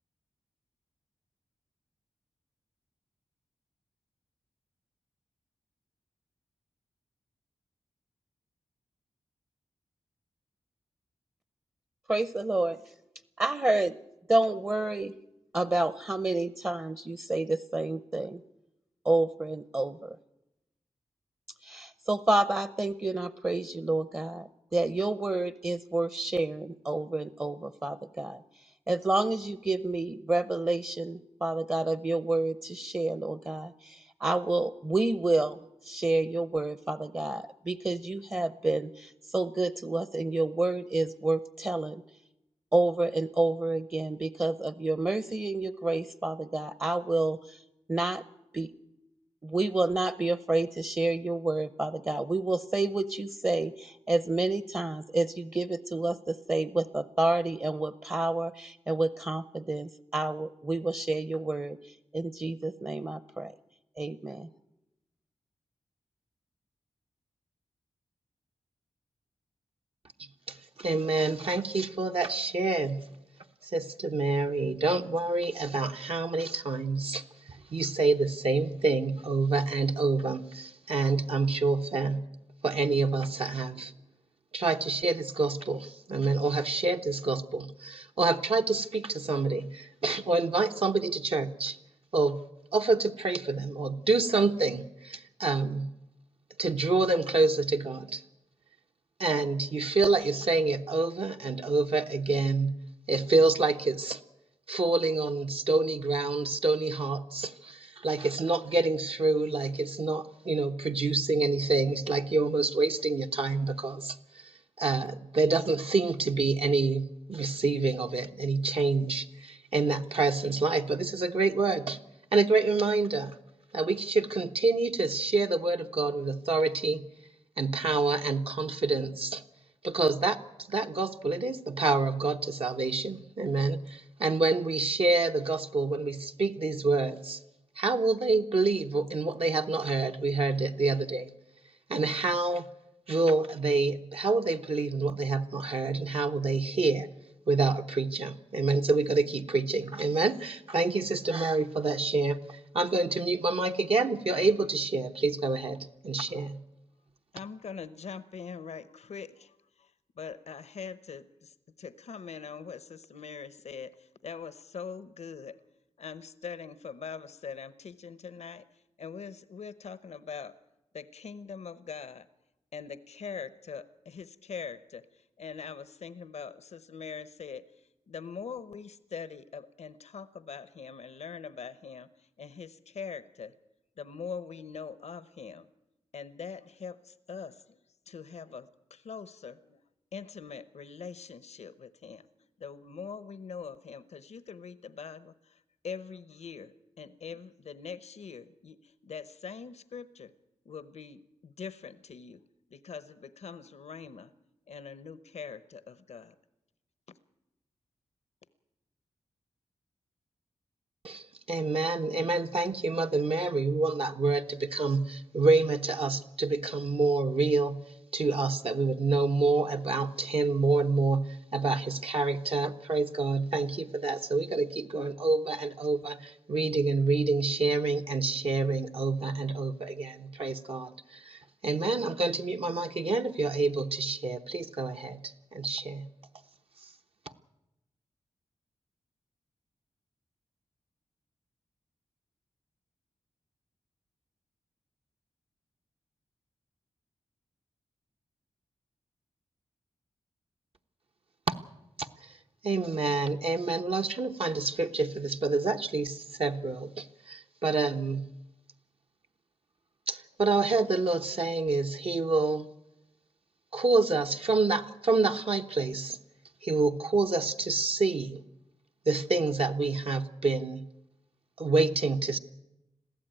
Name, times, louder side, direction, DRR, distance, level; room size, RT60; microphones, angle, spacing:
voice 1, 12.1-12.8 13.4-14.0 14.3-15.1 15.5-18.4 19.0-20.2 21.6-28.4 28.9-42.0 42.7-47.6 47.9-48.2 48.5-48.7 49.4-63.5 64.0-64.5, right 2 dB, 20° right, 15 dB, 0.7 m, -29 dB
voice 2, 70.2-73.1 73.6-82.2 82.6-83.9 84.5-91.8 92.1-92.4 92.7-95.9 96.6-98.2 99.2-102.8 103.1-104.2 104.7-114.5 114.8-122.0 122.3-123.3 123.7-127.1 127.6-129.4 129.8-130.4 130.7-137.4 137.8-141.3 141.9-142.7 143.1-147.1 147.5-156.6 211.0-217.8 218.1-236.1 236.8-236.9 252.0-252.3 252.6-258.3 260.1-262.7 263.7-266.2 266.6-268.4 269.1-270.9 271.6-272.4, right 3 dB, 60° right, 4 dB, 1.0 m, -27 dB
voice 3, 157.3-165.6 166.0-168.6 169.0-170.5 170.9-172.3 172.7-183.5 184.0-185.7 186.1-187.8 188.1-189.8 190.1-192.3 192.6-200.3 200.6-202.4 202.7-204.3 204.7-206.3, left 6 dB, 75° left, 15 dB, 0.9 m, -43 dB
22.0 x 15.0 x 9.1 m, 0.91 s
cardioid pair, 70°, 11 cm